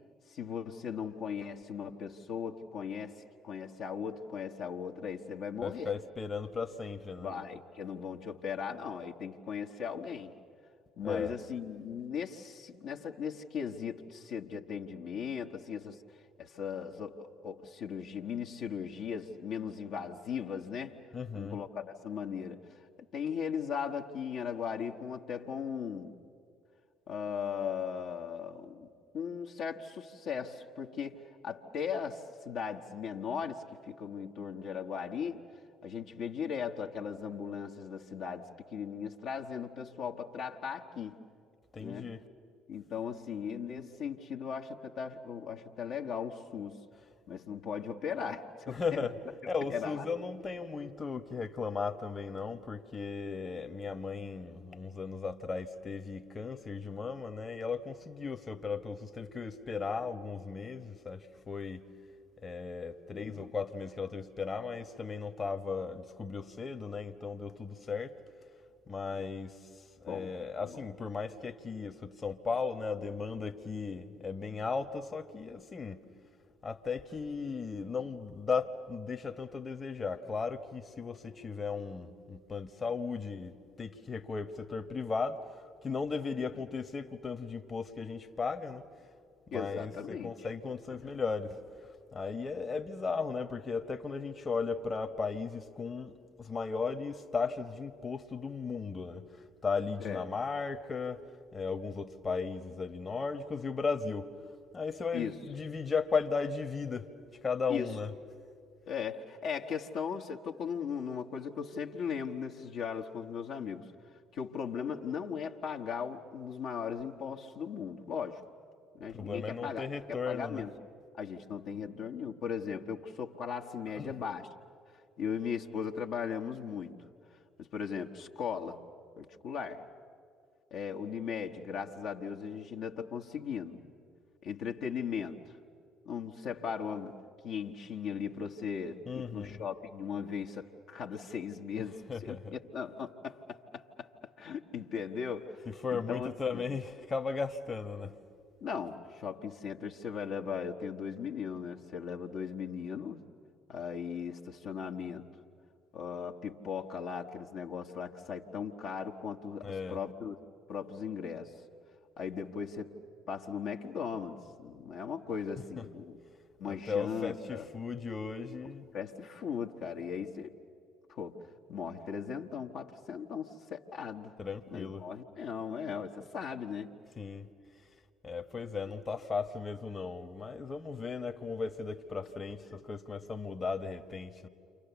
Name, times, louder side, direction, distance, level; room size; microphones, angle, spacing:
voice 1, 0.3-3.2 3.4-5.9 7.2-10.3 11.0-16.0 16.4-21.0 21.3-22.6 23.1-26.2 27.1-28.9 29.1-35.4 35.8-41.2 41.8-42.1 42.7-46.8 47.3-49.1 49.7-50.1 63.1-63.5 69.1-69.2 70.1-70.3 70.6-70.9 89.5-90.3 91.0-91.1 100.0-100.3 105.1-105.4 107.7-107.9 108.9-113.9 114.3-118.4 119.0-120.7 121.2-124.5 125.2-127.0 127.6-128.8 129.2-129.9 130.7-133.8 134.4-135.4 136.0-137.1 137.4-144.1 144.4-145.6 145.9-146.6 148.6-153.2 153.7-155.3 155.9-160.4 160.7-161.5 162.2-163.0 163.3-166.2 166.6-167.7 168.9-170.5 171.1-171.4 171.7-174.3 174.7-176.9 182.7-182.8, left 7 dB, 60° left, 1.2 m, -38 dB
voice 2, 5.6-7.3 11.0-11.3 21.1-21.6 41.7-42.2 48.7-49.1 49.5-61.8 62.4-68.1 68.9-76.0 76.6-85.4 85.8-88.8 89.5-91.6 92.1-99.2 99.6-101.2 101.5-104.3 104.7-107.1 107.4-108.1 119.1-120.6 124.0-124.1 139.1-139.6 141.7-141.8 142.1-142.5 145.7-148.1 159.6-160.0 165.8-165.9 166.7-168.9 174.4-175.1 177.2-177.5 178.2-184.5, left 5 dB, 35° left, 1.3 m, -36 dB
29.0 x 25.5 x 7.1 m
hypercardioid pair, 55°, 0 cm